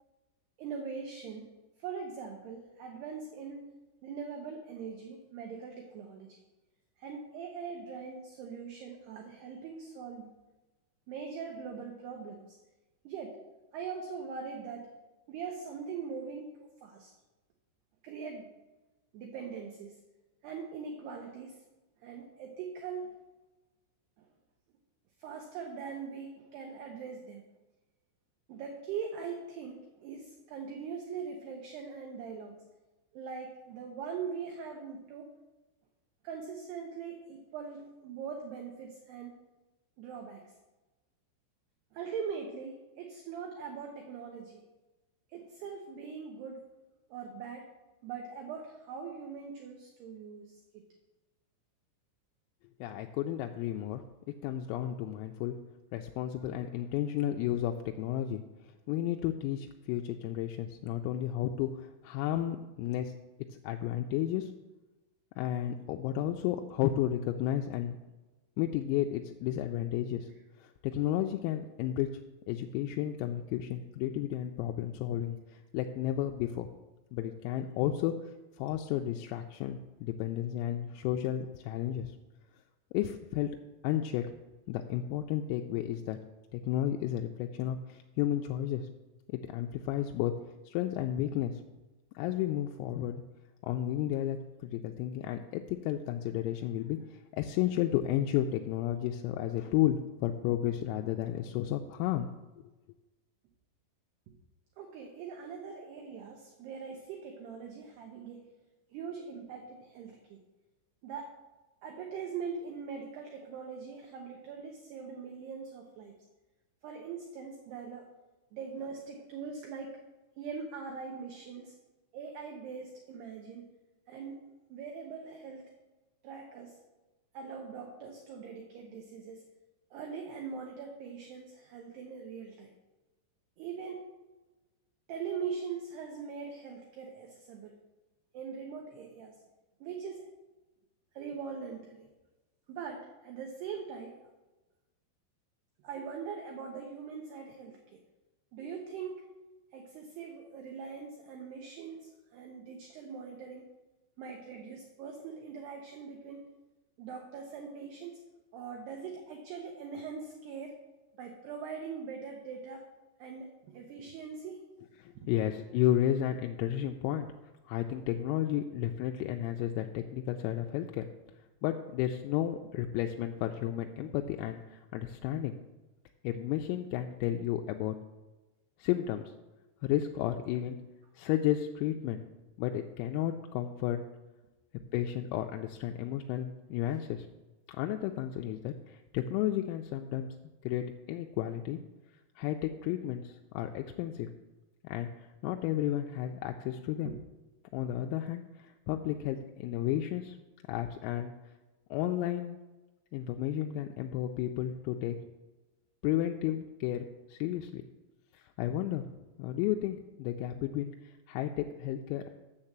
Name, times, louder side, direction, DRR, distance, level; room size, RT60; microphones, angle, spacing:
voice 1, 0.6-1.5 1.8-3.7 4.0-6.4 7.0-10.3 11.1-12.6 13.0-13.4 13.7-14.9 15.3-17.1 18.0-18.4 19.1-20.0 20.4-21.6 22.0-23.2 24.2-24.3 25.2-27.4 28.5-32.6 33.1-35.3 36.2-39.3 40.0-40.4 41.9-44.6 45.3-46.7 47.1-47.7 48.0-50.8 104.8-108.4 108.9-110.4 111.0-111.3 111.8-116.2 116.8-118.1 118.5-120.0 120.4-121.7 122.1-123.7 124.1-124.4 124.7-125.7 126.2-126.8 127.3-129.4 129.9-132.7 133.6-134.0 135.1-137.8 138.3-139.3 139.8-140.3 141.1-142.1 142.7-144.2 145.8-148.0 148.5-149.2 149.7-153.7 154.2-156.4 157.0-158.2 158.5-160.8 161.2-162.9 163.2-164.6 165.2-165.3 197.0-197.2, right 6 dB, 85° right, 2 dB, 2.3 m, -41 dB
voice 2, 52.8-54.0 54.4-55.6 55.9-58.4 58.9-63.1 63.6-64.5 65.4-68.0 68.6-70.3 70.6-72.1 72.5-76.7 77.1-78.1 78.6-82.1 82.9-83.6 83.8-84.3 84.7-86.2 86.5-88.9 89.3-90.3 90.7-91.5 92.2-93.2 93.6-94.4 94.6-97.0 97.3-102.3 165.0-167.3 167.7-171.1 171.6-175.6 176.2-178.0 178.8-179.3 179.8-180.8 181.2-182.2 182.6-184.0 184.9-187.3 187.7-190.3 190.6-191.8 192.4-194.3 194.8-197.1 197.7-200.4 200.7-201.3 201.9-202.6 203.1-205.2 206.0-207.8 208.3-209.0 209.4-210.9 211.3-212.3, left 12 dB, 90° left, 3 dB, 3.3 m, -32 dB
7.6 x 6.6 x 7.3 m, 1.1 s
omnidirectional pair, 6.0 m